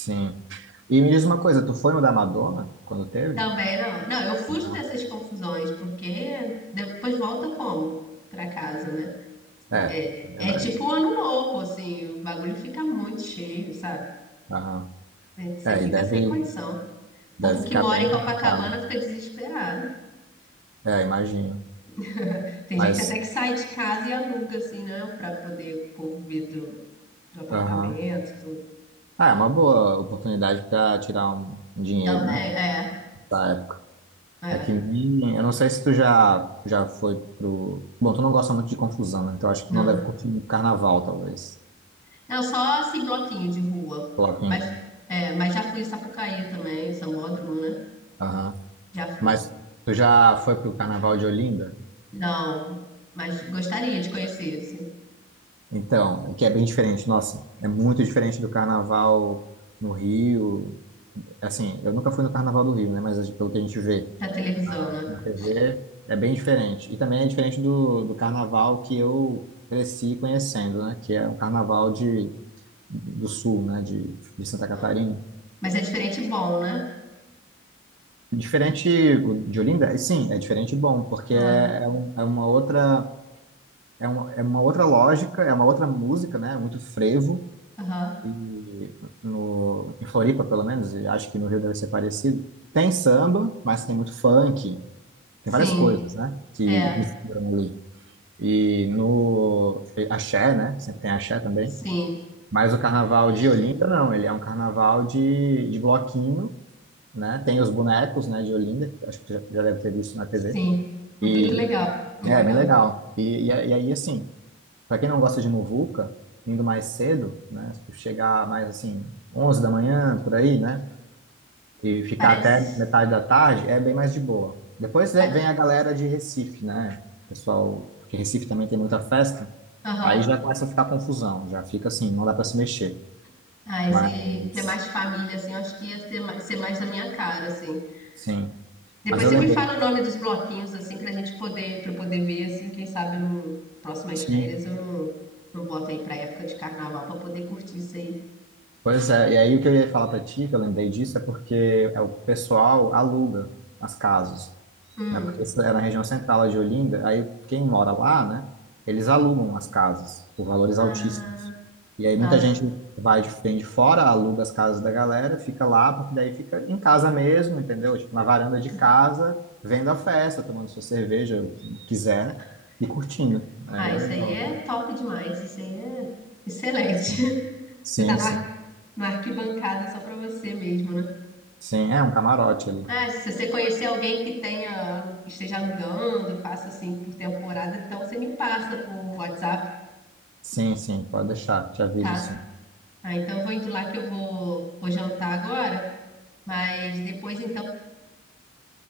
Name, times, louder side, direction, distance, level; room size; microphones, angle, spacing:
voice 1, 0.0-3.4 4.7-4.8 9.7-9.9 10.3-10.6 14.5-14.9 15.6-16.4 17.4-18.1 18.4-18.7 20.8-21.6 22.8-23.1 27.5-27.9 29.2-32.4 33.3-33.8 34.5-41.5 44.2-44.6 48.2-48.6 49.2-49.4 49.9-51.7 55.7-59.4 59.8-60.7 61.3-64.1 64.7-65.8 66.1-69.4 69.7-72.3 72.9-75.2 78.3-83.1 84.0-87.4 88.2-88.9 89.2-92.4 92.7-94.8 95.5-97.8 98.4-101.8 102.5-106.5 107.1-110.6 111.2-111.6 112.2-114.2 114.9-116.1 116.5-120.8 121.8-127.0 127.3-127.8 128.1-129.5 130.0-132.9 133.9-134.5 138.2-138.5 139.1-139.6 144.3-144.5 148.8-153.5 153.8-154.5 155.1-158.5 158.9-161.2 162.0-162.7 163.0-172.4 172.8-174.4 177.1-177.2 177.9-178.3 181.6-182.9 190.5-192.2, right 4 dB, 80° right, 0.8 m, -22 dB
voice 2, 3.4-7.9 8.3-9.1 9.7-10.1 10.4-14.0 15.4-16.8 17.4-19.9 22.0-26.8 27.3-28.6 32.1-32.9 34.4-34.7 39.7-40.0 42.3-44.0 44.5-44.7 45.1-47.8 48.9-49.4 52.1-52.8 53.1-54.9 64.2-65.1 65.4-65.5 74.7-74.9 75.6-76.8 81.3-81.7 87.8-88.2 95.6-95.9 96.7-97.0 101.8-102.1 103.4-103.5 110.5-110.8 111.2-111.9 112.2-112.7 122.2-122.4 125.2-125.3 129.8-130.2 133.7-138.2 139.0-143.5 143.8-145.1 145.5-148.2 155.0-155.3 160.8-161.5 162.2-162.4 168.7-168.8 173.8-176.1 176.5-177.5 178.0-178.4 179.0-181.1 182.9-189.6 192.0-192.3 193.0-195.8 196.5-197.6, equal, 15° left, 7.2 m, -28 dB
21.0 x 19.5 x 7.4 m
head